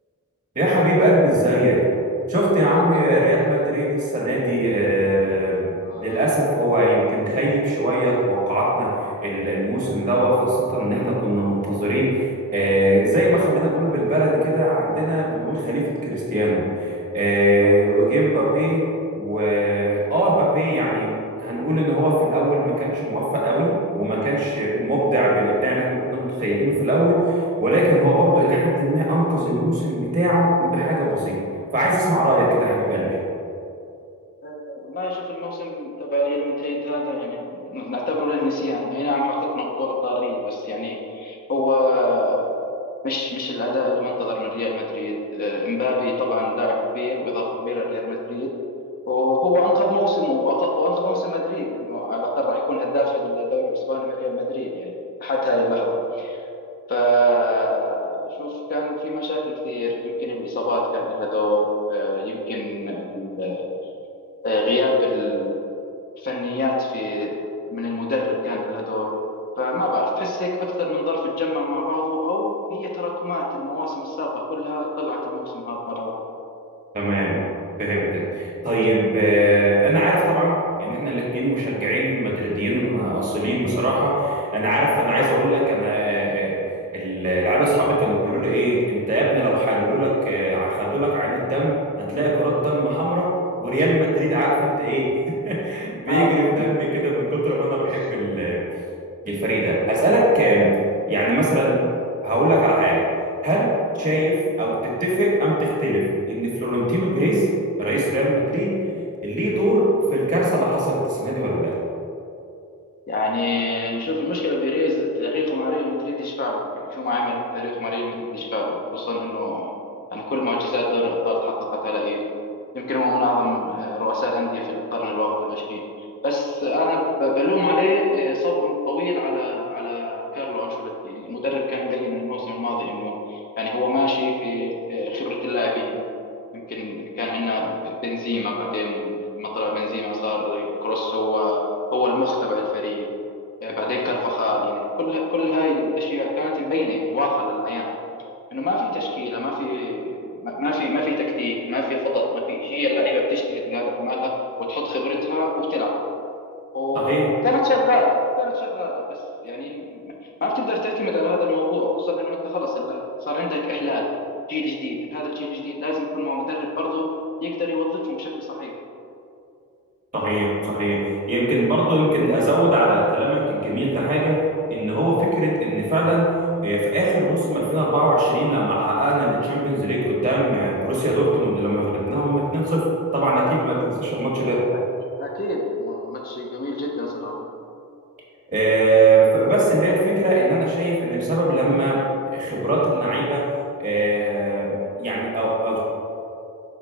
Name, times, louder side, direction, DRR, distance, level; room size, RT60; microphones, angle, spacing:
voice 1, 0.5-1.8 2.3-18.9 19.2-27.2 27.6-31.4 31.7-33.2 76.9-77.4 77.8-86.6 86.9-93.3 93.6-98.6 99.2-100.8 101.1-101.8 102.2-103.0 103.4-107.5 107.8-108.8 109.2-111.7 156.9-157.3 170.1-174.4 174.7-176.3 176.6-182.8 183.1-184.6 188.5-192.0 192.3-193.5 193.8-195.8, right 1 dB, 35° right, -4 dB, 1.5 m, -21 dB
voice 2, 2.8-3.3 5.8-6.2 17.6-17.9 34.4-42.6 43.0-48.5 49.1-54.9 55.2-56.4 56.9-63.7 64.4-65.6 66.2-67.4 67.7-69.1 69.6-76.1 85.2-85.4 96.1-96.8 97.4-97.6 104.1-104.2 113.1-119.7 120.1-122.3 122.7-125.8 126.2-136.0 136.5-141.6 141.9-143.1 143.6-147.9 148.5-156.0 156.7-160.2 160.4-164.1 164.5-167.1 167.4-168.7 184.7-184.8 185.2-187.4, left 1 dB, 40° left, 0 dB, 0.6 m, -24 dB
6.0 x 5.1 x 3.4 m, 2.6 s
head